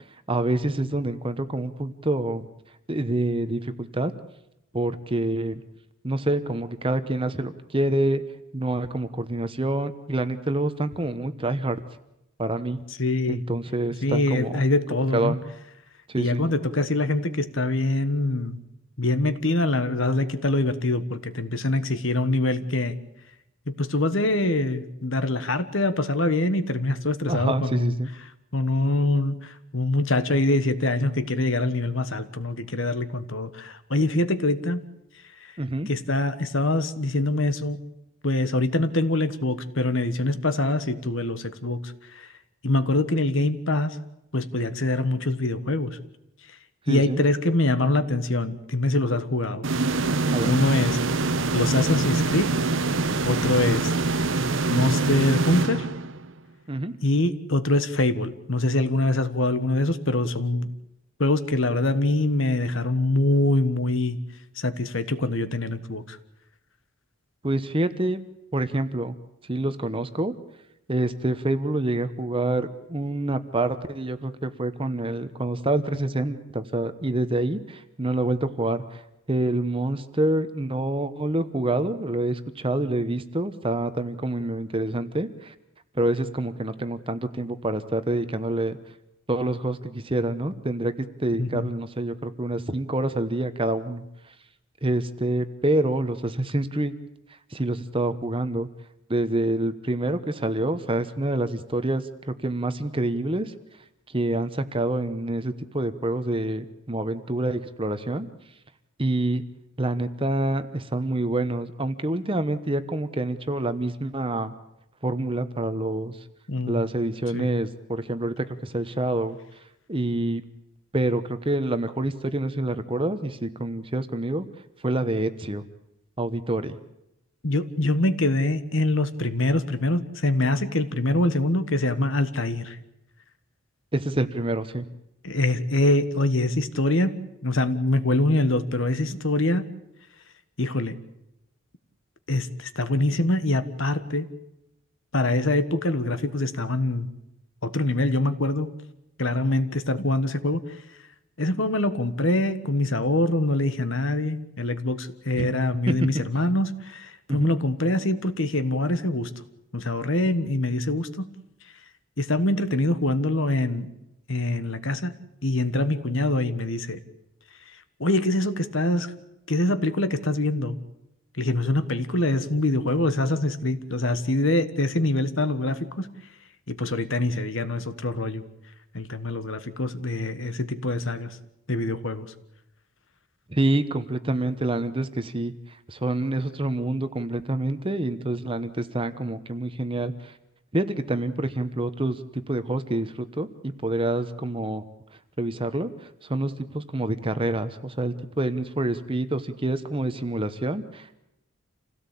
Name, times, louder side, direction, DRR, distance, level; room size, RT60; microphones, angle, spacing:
voice 1, 0.3-2.5 2.9-4.1 4.7-5.6 6.0-8.2 8.5-11.8 12.4-12.8 13.3-14.6 15.1-15.4 16.1-16.5 27.3-28.1 35.6-35.9 46.9-47.2 50.3-50.6 56.7-56.9 67.4-68.2 68.5-69.1 69.4-70.3 70.9-79.0 79.3-85.5 85.9-88.8 89.3-94.0 94.8-96.9 97.5-98.7 99.1-103.5 104.1-108.3 109.0-109.4 109.8-114.5 115.0-116.2 116.7-119.4 119.9-120.4 120.9-124.5 124.8-125.6 126.2-126.8 133.9-134.8 155.4-155.5 155.9-156.1 157.3-157.5 183.5-190.4 190.7-194.8 195.4-201.2, right 1 dB, 25° right, 11 dB, 1.1 m, -27 dB
voice 2, 13.0-13.4 14.0-15.4 16.2-18.6 19.0-23.0 23.7-28.0 28.5-34.8 35.4-35.5 35.9-37.8 38.2-42.3 42.6-44.0 44.3-46.0 46.9-49.6 50.0-50.1 50.4-51.0 51.5-52.5 53.2-54.0 54.7-55.9 57.0-60.7 61.2-64.2 64.6-66.2 91.4-91.7 116.5-116.8 117.3-117.5 127.4-132.8 135.2-137.2 137.4-139.7 140.6-140.9 142.3-144.3 145.1-147.1 147.6-148.7 149.2-150.6 151.4-159.3 159.7-161.3 162.2-163.9 164.3-165.1 165.4-167.0 168.0-169.1 169.5-170.7 171.4-176.1 176.7-178.4 178.9-181.4 181.7-182.3, left 2 dB, 60° left, 11 dB, 1.5 m, -24 dB
sound 1, 49.6-56.4, right 3 dB, 60° right, 1.0 m, -24 dB
27.5 x 17.0 x 8.5 m, 0.86 s
head